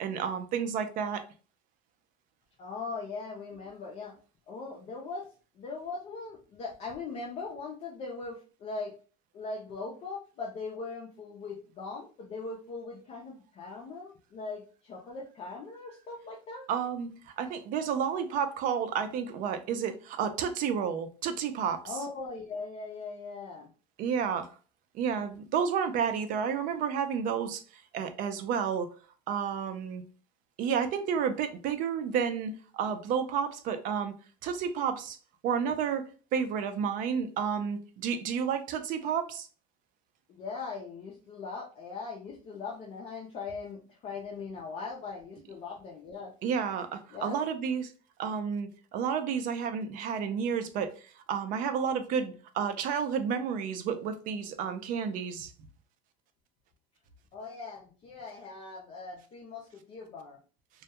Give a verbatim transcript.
and um, things like that. Oh yeah, I remember. Yeah. Oh, there was there was one that I remember ones that they were like like blow pops, but they weren't full with gum, but they were full with kind of caramel, like chocolate caramel or stuff like that. Um, I think there's a lollipop called, I think, what is it? Uh, Tootsie Roll, Tootsie Pops. Oh yeah, yeah, yeah, yeah. Yeah, yeah, those weren't bad either. I remember having those a- as well. Um, yeah, I think they were a bit bigger than uh, Blow Pops, but um, Tootsie Pops were another favorite of mine. Um, do, do you like Tootsie Pops? Yeah, I used to love. Yeah, I used to love them. I hadn't tried them tried them in a while, but I used to love them. Yes, Yeah, a, a yes. lot of these, um, a lot of these I haven't had in years, but um, I have a lot of good uh, childhood memories with, with these um, candies. Oh yeah, and here I have a Three Musketeer bar.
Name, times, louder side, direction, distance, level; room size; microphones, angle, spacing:
voice 1, 0.0-1.2 16.7-21.8 24.0-24.5 24.9-27.6 27.9-28.9 29.3-30.0 30.6-34.1 34.4-35.2 35.4-39.5 46.4-47.9 48.2-50.9 51.3-55.5, right 7 dB, 50° right, 0.4 m, -31 dB
voice 2, 2.6-4.1 4.5-5.3 5.6-8.9 9.3-16.6 21.8-23.7 40.3-46.3 47.1-47.4 57.3-60.4, left 4 dB, 35° left, 0.5 m, -40 dB
2.3 x 2.1 x 2.8 m
cardioid pair, 135°, 18 cm